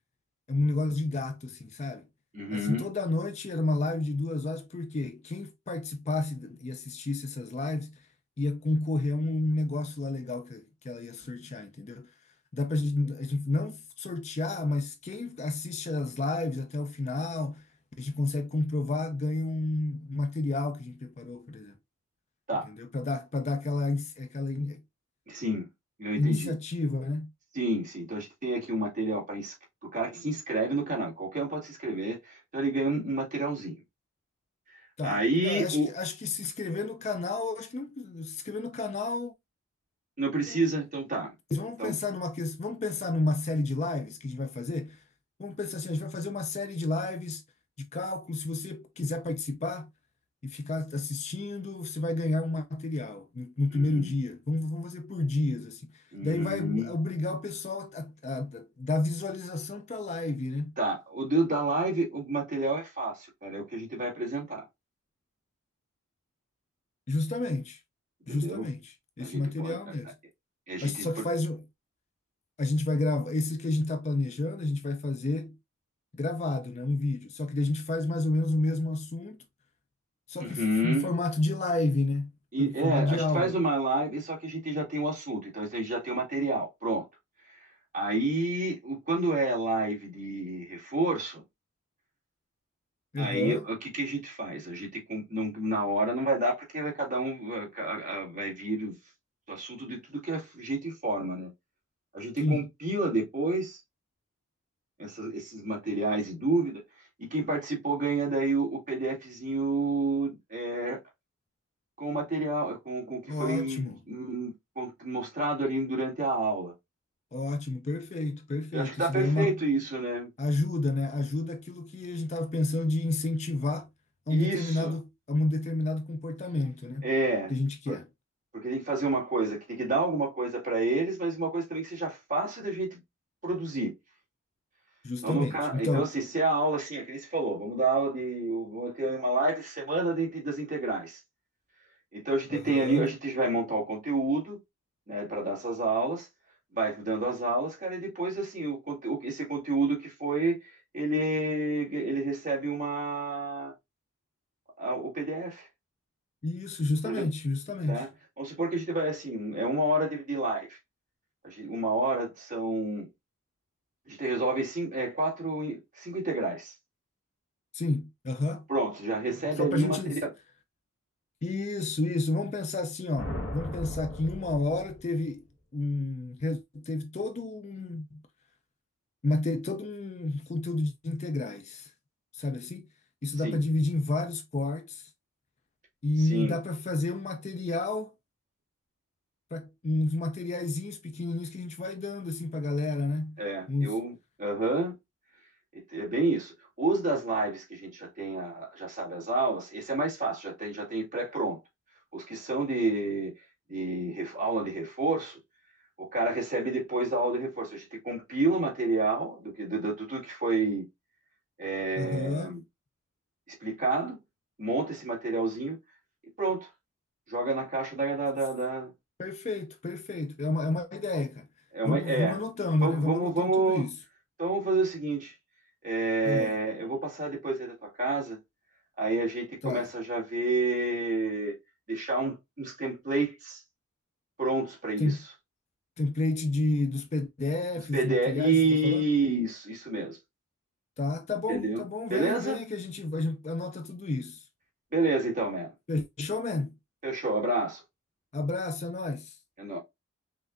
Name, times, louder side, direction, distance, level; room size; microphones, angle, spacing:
voice 1, 0.5-2.1 2.5-8.0 8.4-12.1 12.5-17.6 18.0-21.8 22.6-24.8 26.2-27.3 35.0-39.3 40.5-40.6 41.5-45.0 45.4-47.4 47.8-49.9 50.4-60.7 67.1-67.8 68.3-70.1 70.8-71.6 72.6-75.6 76.1-79.4 80.3-82.3 82.6-83.5 93.1-93.6 102.4-102.6 113.3-114.0 117.3-119.5 120.4-123.9 124.3-127.1 127.5-128.1 135.0-136.1 142.5-143.1 156.4-158.1 167.7-168.6 169.6-170.2 171.4-175.4 175.7-178.2 179.2-181.9 182.3-182.9 183.2-185.1 186.0-188.1 189.5-193.4 193.7-193.9 212.0-212.5 219.2-221.5 221.8-224.0 226.2-226.6 229.6-229.9 235.0-235.2 236.0-239.1 241.0-244.4 245.9-246.7 248.3-249.4, left 2 dB, 30° left, 0.3 m, -30 dB
voice 2, 2.3-2.9 22.5-22.7 25.3-25.6 26.0-26.6 27.5-29.5 29.9-33.8 35.0-35.9 40.2-41.3 41.8-41.9 53.7-54.1 56.1-56.9 60.8-64.6 68.3-68.7 69.2-69.8 70.7-71.2 80.4-81.1 82.5-87.1 87.5-87.7 87.9-91.4 93.2-98.9 99.5-101.5 102.1-103.8 105.0-106.8 107.2-111.0 112.0-116.7 118.7-120.3 124.3-124.9 127.0-127.5 127.9-128.0 128.5-133.0 133.4-133.9 135.2-141.2 142.1-144.6 145.1-146.3 146.7-150.6 150.9-153.7 154.8-155.7 157.0-157.3 157.9-158.1 158.4-160.8 161.4-163.1 164.1-166.7 168.7-170.3 183.4-183.6 186.2-186.5 193.4-194.9 195.9-201.6 202.1-203.3 203.7-205.4 206.0-210.8 211.6-212.6 213.6-214.2 214.6-215.8 216.4-216.7 217.3-218.9 221.7-222.4 222.8-223.8 224.4-225.3 225.8-228.4 229.0-231.5 231.9-233.6 234.4-235.2 237.9-240.2 241.5-241.8 242.1-242.6 244.9-245.7 247.0-247.8 249.6-249.8, right 2 dB, 35° right, 1.9 m, -29 dB
sound 1, 173.2-175.3, left 1 dB, 55° left, 1.7 m, -37 dB
5.6 x 2.5 x 2.5 m
head